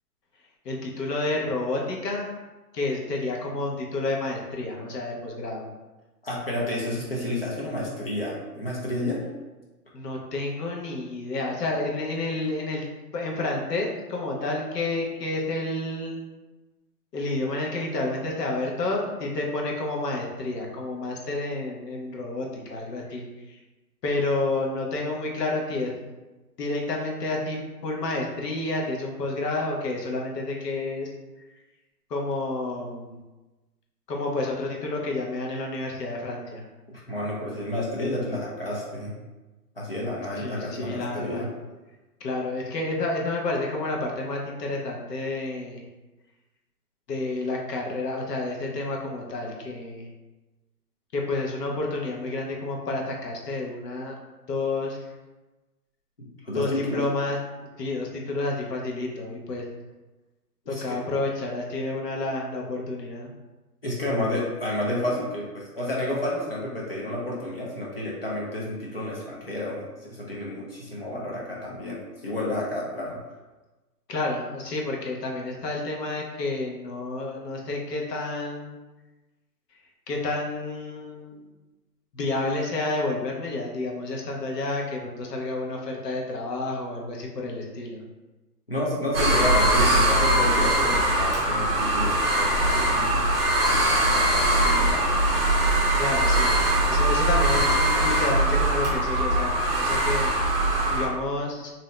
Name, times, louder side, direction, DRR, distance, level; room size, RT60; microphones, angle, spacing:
voice 1, 0.6-2.3 2.7-5.7 9.9-12.8 13.1-16.2 17.1-23.6 24.0-25.9 26.6-31.1 32.1-33.2 34.1-36.6 40.3-41.4 42.2-45.8 47.1-50.1 51.1-54.2 54.5-55.1 56.5-57.4 57.8-59.7 60.7-63.3 74.1-78.8 80.1-81.4 82.1-88.0 96.0-96.6 96.9-99.5 99.8-100.5 100.9-101.7, left 2 dB, 85° left, 0 dB, 0.8 m, -30 dB
voice 2, 6.2-9.2 36.9-39.1 39.8-41.5 56.4-57.0 60.7-61.0 63.8-73.2 88.7-93.7 94.1-95.4, left 1 dB, 40° left, -4 dB, 0.4 m, -30 dB
sound 1, 89.1-101.1, right 1 dB, 40° right, 0.6 m, -22 dB
2.6 x 2.0 x 3.1 m, 1.1 s
hypercardioid pair, 170°, 48 cm